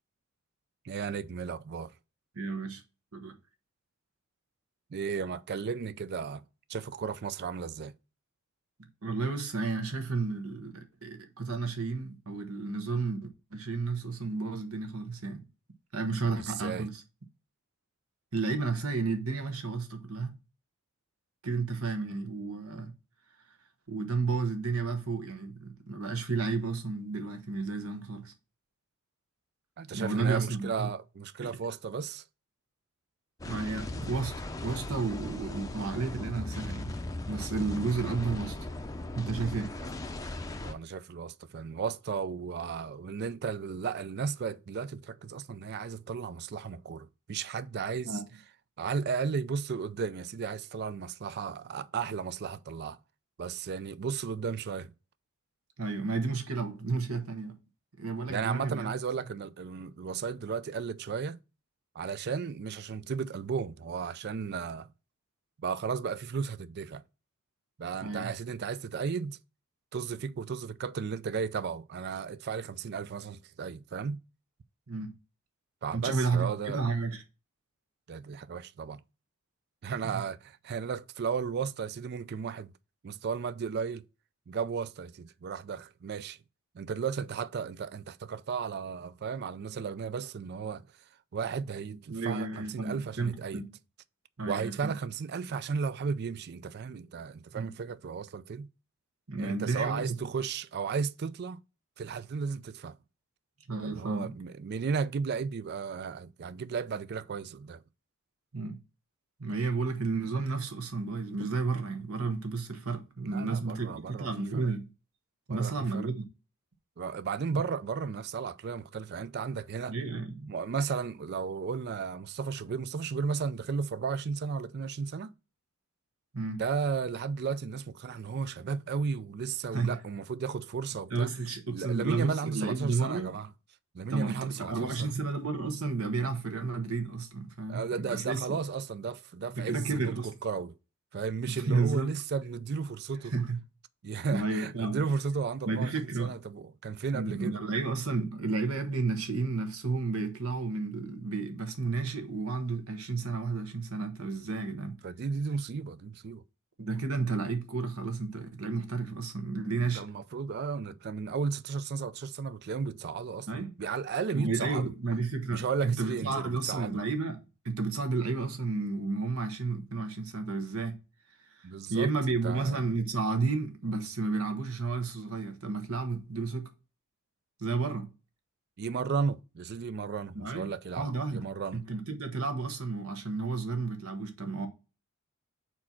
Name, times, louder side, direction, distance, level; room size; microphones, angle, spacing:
voice 1, 0.8-1.9 4.9-6.4 6.7-7.9 16.3-16.9 29.8-32.2 39.8-39.9 40.6-48.2 48.8-53.0 53.4-54.9 58.3-61.4 61.9-64.9 65.6-67.0 67.8-69.4 69.9-74.2 75.8-76.9 78.1-79.0 79.8-82.7 83.0-84.0 84.5-86.4 86.7-90.9 91.3-93.6 94.4-98.7 99.4-101.6 102.0-103.0 103.8-107.8 113.3-114.3 114.5-114.6 115.5-116.1 117.0-120.0 120.5-125.3 126.6-131.3 131.7-133.5 133.9-135.1 137.7-140.7 141.1-143.3 144.0-145.9 146.2-147.6 155.0-156.4 159.8-164.9 165.5-167.0 171.6-172.1 172.4-172.9 178.8-181.8, right 6 dB, 50° right, 0.4 m, -34 dB
voice 2, 2.3-2.8 3.1-3.4 9.0-13.2 13.5-15.4 15.9-17.0 18.3-20.4 21.4-22.9 23.9-28.3 29.9-30.9 31.4-31.6 33.4-36.9 37.3-38.6 39.1-39.7 48.1-48.2 55.8-57.5 58.0-58.9 68.0-68.3 74.9-75.1 75.9-77.2 80.0-80.2 92.1-93.7 94.4-94.9 97.5-97.7 99.3-100.1 103.7-104.3 108.5-108.8 109.4-114.9 115.5-116.2 117.5-117.6 119.9-120.5 126.3-126.6 129.7-130.0 131.1-133.3 134.1-138.4 139.5-140.3 141.5-142.1 143.3-143.6 144.3-145.0 145.7-146.3 147.1-155.0 156.8-160.0 163.5-163.7 164.3-171.0 171.9-176.7 177.6-178.1 180.3-180.7 181.0-181.5 181.7-184.7, right 4 dB, 80° right, 1.2 m, -32 dB
sound 1, 33.4-40.7, left 2 dB, 15° left, 0.6 m, -38 dB
4.5 x 4.2 x 5.8 m
head